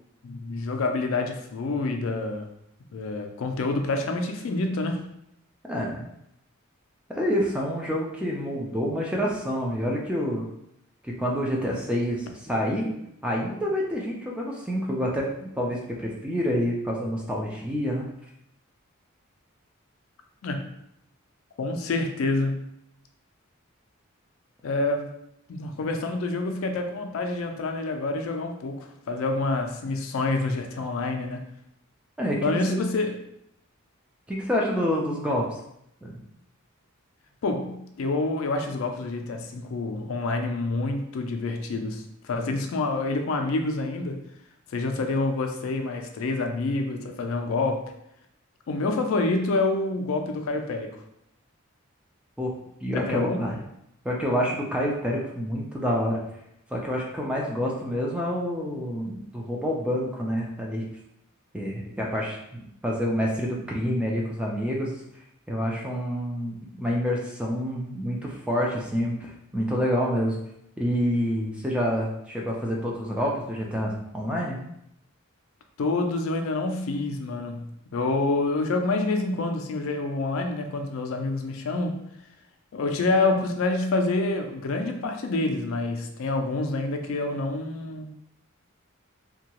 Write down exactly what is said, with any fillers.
jogabilidade fluida, é, conteúdo praticamente infinito, né? É, é isso, é um jogo que moldou uma geração. E olha que, o, que quando o G T A seis sair, ainda vai ter gente jogando cinco. Até talvez porque prefira e por causa da nostalgia, né? É, com certeza. É, conversando do jogo, eu fiquei até com vontade de entrar nele agora e jogar um pouco. Fazer algumas missões do G T A Online, né? É, o que, Então, que, se você, você. que, que você acha do- dos golpes? Pô, eu, eu acho os golpes do G T A V online muito divertidos. Fazer isso com a- ele com amigos ainda. Seja só ali você e mais três amigos, vai fazer um golpe. O meu favorito é o golpe do Caio Périco. Pô, Já pior que eu, pegou? ah, pior que eu acho do Caio Pérez muito da hora. Só que eu acho que o que eu mais gosto mesmo é o do roubo ao banco, né? Ali, que, que é a parte de fazer o mestre do crime ali com os amigos. Eu acho um- uma imersão muito forte, assim, muito legal mesmo. E você já chegou a fazer todos os golpes do G T A Online? Todos eu ainda não fiz, mano. Eu, eu jogo mais de vez em quando, assim, o jogo online, né? Quando os meus amigos me chamam. Eu tive a oportunidade de fazer grande parte deles, mas tem alguns ainda que eu não,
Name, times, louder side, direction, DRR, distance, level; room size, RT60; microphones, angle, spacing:
voice 1, 0.2-2.5 2.9-5.0 20.4-20.7 21.6-22.6 24.6-25.1 25.5-31.4 32.4-33.1 37.4-44.2 44.7-47.8 48.7-50.9 53.1-53.5 75.8-82.0 82.7-88.1, left 2 dB, 70° left, 4 dB, 0.4 m, -27 dB
voice 2, 5.7-6.0 7.1-10.5 11.0-12.9 13.2-18.1 32.2-32.8 34.3-35.4 36.0-36.2 52.4-52.5 52.8-53.6 54.0-56.2 56.7-60.9 61.5-65.0 65.5-70.4 70.8-74.6, equal, 5° right, -2 dB, 0.4 m, -27 dB
2.8 x 2.2 x 2.9 m, 0.78 s
head